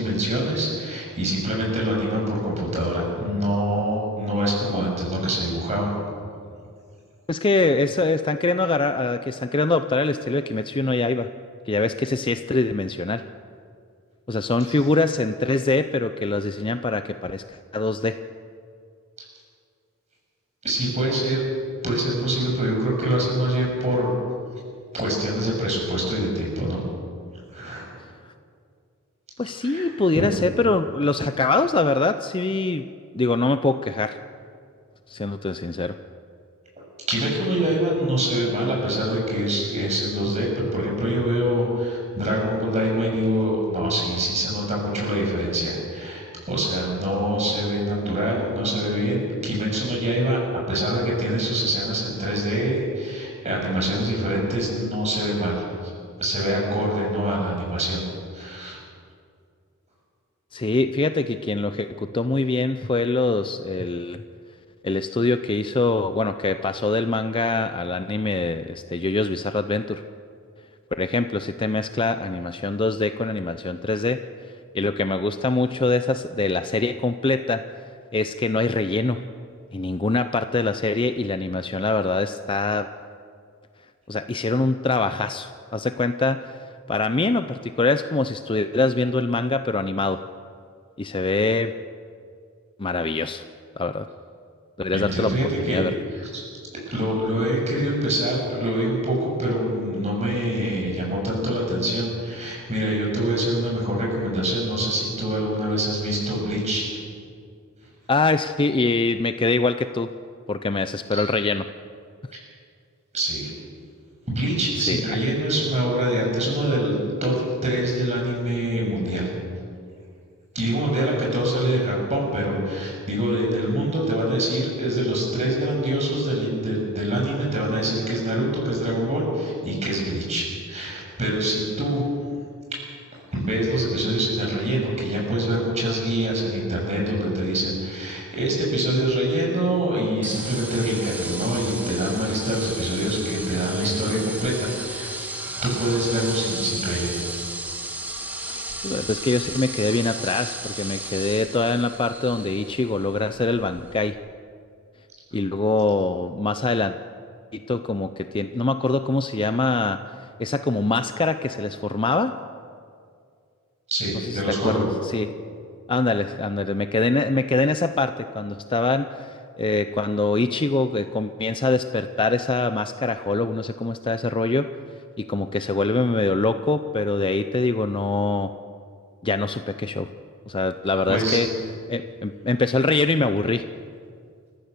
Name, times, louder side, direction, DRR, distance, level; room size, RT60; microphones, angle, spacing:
voice 1, 0.0-5.9 20.6-21.4 21.8-24.1 24.9-26.8 27.5-27.9 29.6-29.9 30.1-30.3 37.1-50.4 50.7-55.9 56.2-58.0 58.3-58.8 79.1-79.2 94.9-95.8 96.1-96.4 96.9-106.9 111.1-111.2 113.1-113.5 114.3-119.3 120.5-132.1 133.3-147.2 163.9-164.9 181.1-181.6, right 1 dB, 35° right, -1 dB, 7.0 m, -25 dB
voice 2, 7.3-11.3 11.7-13.2 14.3-18.2 29.4-32.8 33.1-34.2 35.1-36.0 60.5-64.2 64.8-70.0 71.0-74.2 74.7-77.6 78.1-79.2 79.7-82.9 84.1-86.5 86.9-90.2 91.0-91.7 92.8-93.4 93.8-94.1 94.8-95.3 95.7-95.9 108.1-110.1 110.5-111.7 114.8-115.0 148.5-154.1 155.3-156.9 157.5-160.0 160.4-162.4 164.1-165.3 165.9-174.7 175.2-178.5 179.2-180.1 180.5-181.5 181.9-183.6, left 3 dB, 25° left, 10 dB, 0.5 m, -24 dB
sound 1, 140.2-154.1, right 1 dB, 10° right, 1.4 m, -34 dB
30.0 x 14.5 x 6.8 m, 2.2 s
head